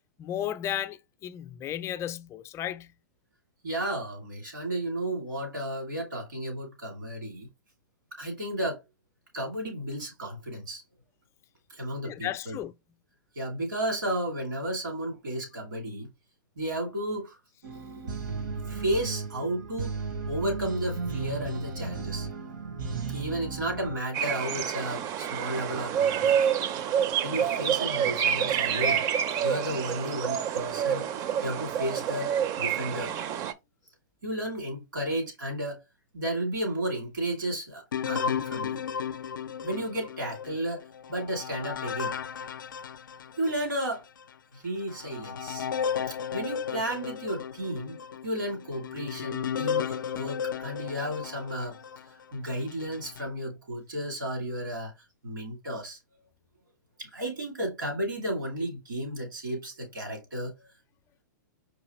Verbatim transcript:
more than in many other sports, right? Yeah, Umesh, and you know what? Uh, we are talking about comedy. I think the comedy builds confidence among the Yeah, that's people. true. Yeah, because uh, whenever someone plays kabaddi, they have to face how to overcome the fear and the challenges. Even it's not a matter how it's a small level or big level. When you face a difficulty alone, you are the only one person. You have to face the defender. You learn encourage, and uh, there will be a more encourages uh, around from you. When you get tackled, uh, but uh, stand up again, you learn a resilience. When you plan with your team, you learn cooperation, teamwork, and you have some uh, guidelines from your coaches or your uh, mentors. I think uh, Kabaddi the only game that shapes the character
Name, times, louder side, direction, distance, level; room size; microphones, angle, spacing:
voice 1, 0.2-2.9 12.1-12.7, left 11 dB, 25° left, 0.4 m, -34 dB
voice 2, 3.6-7.5 8.2-8.8 9.3-10.8 11.7-12.6 13.4-16.1 16.6-17.4 18.7-19.9 20.3-22.3 23.1-26.5 27.2-29.0 29.4-32.3 32.6-33.1 34.2-35.8 36.1-38.9 39.6-40.8 41.1-42.1 43.3-44.1 44.5-45.7 46.1-48.0 48.2-51.8 52.3-54.9 55.2-56.0 57.0-60.5, right 1 dB, 85° right, 2.4 m, -33 dB
sound 1, 17.6-24.0, right 4 dB, 70° right, 1.0 m, -35 dB
Quiet neighborhood at dusk, 24.1-33.5, right 8 dB, 35° right, 0.5 m, -28 dB
sound 2, 37.9-43.7 44.2-44.3 44.9-52.1 52.7-53.3, left 7 dB, 85° left, 0.4 m, -34 dB
4.6 x 2.9 x 2.9 m
hypercardioid pair, 115°, 10 cm